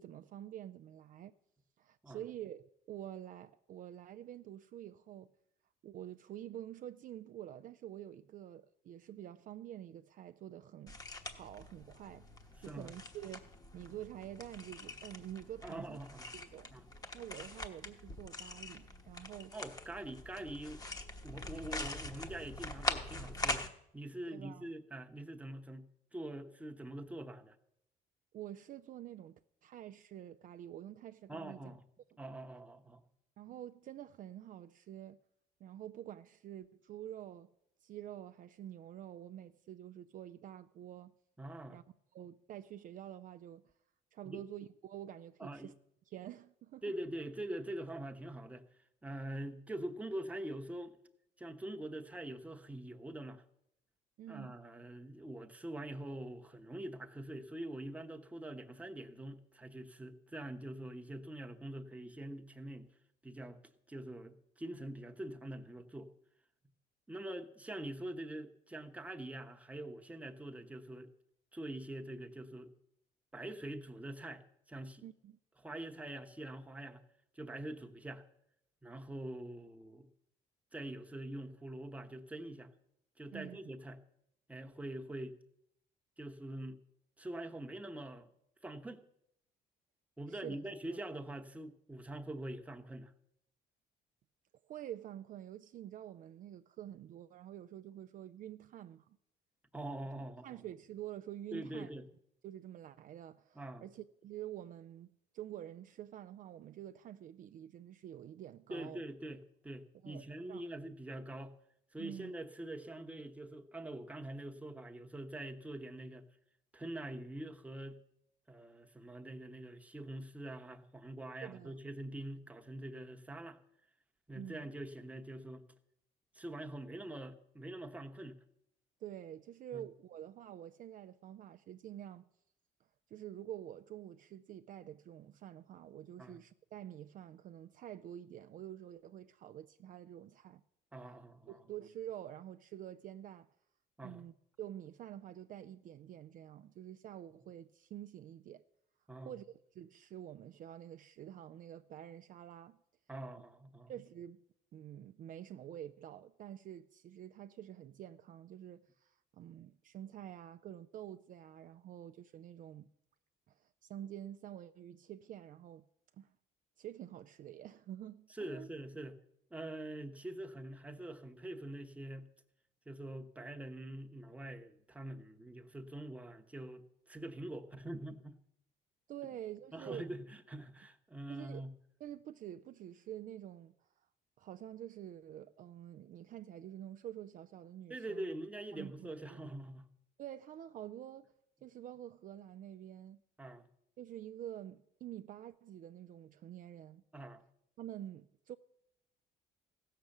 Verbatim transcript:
怎么方便怎么来。所以我来我来这边读书以后，我的厨艺不能说进步了，但是我有一个也是比较方便的一个菜，做得很好很快，就可能是你做茶叶蛋这种，嗯，你做蛋炒这种。那我的话，我就是做咖喱，然后哦，咖喱咖喱，我我我我我们家也经常做，挺好吃的。你是你是啊、呃，你是怎么怎么做？是怎么个做法的？我是做那种泰式咖喱，我用泰式咖喱酱哦哦哦哦哦然后真的很好吃。然后不管是猪肉、鸡肉还是牛肉，我每次就是做一大锅，哦然啊！后带去学校的话就差不多做一锅，我感觉可以啊，吃四天。对对对，这个这个方法挺好的。呃，就是工作餐有时候像中国的菜有时候很油的嘛，嗯，啊、我吃完以后很容易打瞌睡，所以我一般都拖到两三点钟才去吃，这样就说一些重要的工作可以先前面比较，就是说精神比较正常的能够做。那么像你说的这个，像咖喱啊，还有我现在做的，就是说做一些这个就是白水煮的菜，像西花椰菜呀、西兰花呀，就白水煮一下，然后再有时候用胡萝卜就蒸一下，就带这嗯，些菜，哎，会会就是吃完以后没那么犯困。我不知道是的，你在学校的话吃午餐会不会也犯困呢？会犯困，尤其你知道我们那个课很多，然后有时候就会说晕碳嘛，哦哦碳水哦哦，吃多了说晕对对碳，对，就是这么来的。而啊。且其实我们中国人吃饭的话，我们这个碳水比例真的是有一点高。对对对对，以对，前应像该是比较高，所以现嗯在吃的相对就是按照我刚才那个说法，有时候再做点那个吞拿鱼和呃什么那个那个西红柿啊、黄瓜呀，都是的，切成丁，搞成这个沙拉，那这样嗯。就显得就是说吃完以后没那么没那么犯困了。对，就是嗯我的话，我现在的方法是尽量，就是如果我中午吃自己带的这种饭的话，我就是啊少带米饭，可能菜多一点。我有时候也会炒个其他的这种菜，啊多多啊吃肉，然后吃个煎蛋。嗯，啊就米饭的话就带一点点，这样就是下午会清醒一点，或者啊是吃我们学校那个食堂那个白人沙拉，啊啊啊！确实，嗯，没什么味道，但是其实它确实很健康，就是，嗯，生菜呀，各种豆子呀，然后就是那种香煎三文鱼切片，然后其实挺好吃的耶。是的，是的，是的，呃，其实很还是很佩服那些，就说白人老外，他们有时中午啊就吃个苹果，对，就然后是对，就是嗯、就是不止不只是那种，好像就是嗯，你看起来就是那种瘦瘦小小的女生，对对对，人家一点不瘦小，对，他们好多就是包括荷兰那边，啊就是一个一米八几的那种成年人，啊他们中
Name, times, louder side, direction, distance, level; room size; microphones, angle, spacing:
voice 1, 0.0-1.3 1.8-5.3 5.8-12.3 12.6-16.0 16.3-16.7 17.1-19.5 24.3-24.7 28.3-31.8 33.4-35.2 35.6-37.5 37.8-41.1 41.7-41.8 42.1-43.7 44.1-45.7 46.1-46.8 54.2-54.6 75.0-75.4 83.3-83.6 90.3-90.6 90.9-91.0 94.7-99.2 100.4-101.9 102.4-109.0 110.0-110.6 112.0-112.3 121.4-121.8 124.3-124.7 129.0-132.3 133.1-140.6 141.6-143.5 144.0-148.6 149.2-149.5 149.7-152.8 153.9-154.4 154.7-162.9 163.5-165.8 166.2-166.3 166.8-168.7 179.1-180.1 181.3-181.6 182.0-183.7 184.4-188.3 188.7-189.4 190.2-191.3 191.6-193.2 194.0-197.0 197.8-198.6, right 11 dB, 50° right, 0.4 m, -48 dB
sound 1, 10.9-23.7, left 2 dB, 20° left, 1.1 m, -43 dB
voice 2, 15.6-16.3 16.7-16.8 19.5-20.8 21.2-23.7 23.9-25.9 26.1-27.6 31.3-31.8 32.2-33.0 41.4-41.8 44.2-44.4 45.4-45.7 46.8-48.6 49.0-51.0 51.4-53.4 54.3-62.9 63.2-63.6 63.9-66.1 67.1-71.1 71.5-72.7 73.3-75.0 75.6-77.0 77.3-78.2 78.8-80.1 80.7-82.7 83.2-84.0 84.5-85.4 86.2-86.8 87.2-88.3 88.6-89.0 90.2-93.1 99.7-100.6 101.5-102.0 103.5-103.9 108.7-111.5 111.9-116.3 116.7-118.0 118.5-123.6 124.3-125.6 126.3-128.4 129.7-129.8 136.2-136.4 140.9-141.6 144.0-144.3 149.1-149.3 153.1-153.9 168.3-169.2 169.5-172.3 172.9-178.4 179.7-181.7 187.9-189.9 193.4-193.7 197.1-197.4, right 1 dB, 10° right, 1.0 m, -44 dB
15.5 x 6.6 x 7.2 m
cardioid pair, 110°, 17 cm